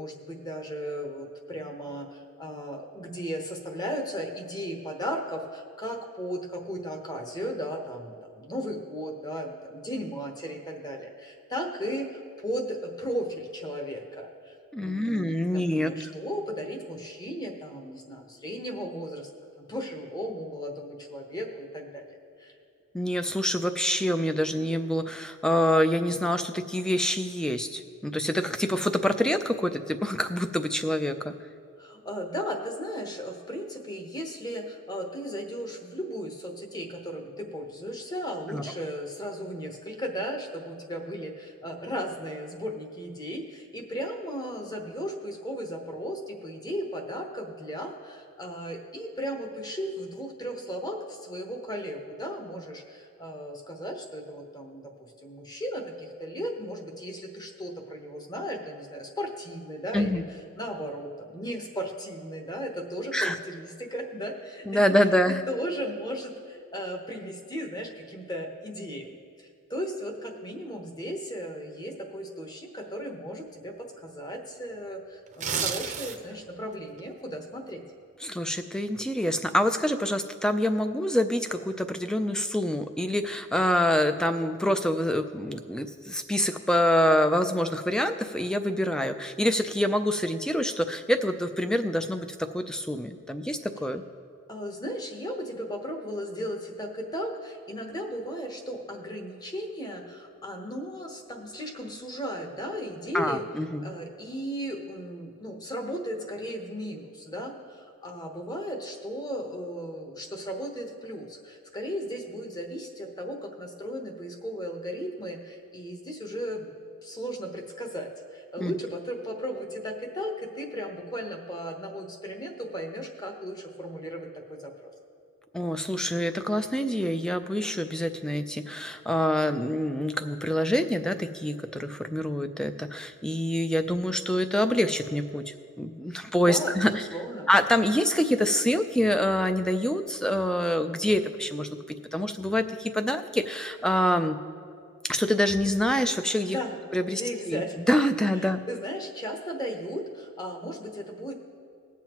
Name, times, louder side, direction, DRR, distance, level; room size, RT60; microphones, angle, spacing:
voice 1, 0.0-12.1 12.4-19.3 19.7-22.5 31.8-60.2 60.6-64.8 65.5-69.1 69.4-77.8 94.5-103.4 103.8-116.7 117.0-124.9 136.4-137.5 146.4-146.8 147.1-147.8 148.4-151.3, equal, 20° left, 3 dB, 1.0 m, -36 dB
voice 2, 14.7-15.9 22.9-31.3 38.5-38.6 59.9-60.2 63.1-63.4 64.7-65.4 78.2-92.3 92.5-94.0 103.1-103.8 118.6-118.7 125.5-137.0 137.5-141.7 142.1-144.4 145.1-146.6 146.9-147.2 147.5-147.6 147.9-148.6, left 1 dB, 5° left, 8 dB, 0.4 m, -26 dB
sound 1, 75.3-76.4 76.8-77.0, right 6 dB, 35° right, 0.7 m, -30 dB
19.5 x 7.3 x 3.0 m, 2.4 s
head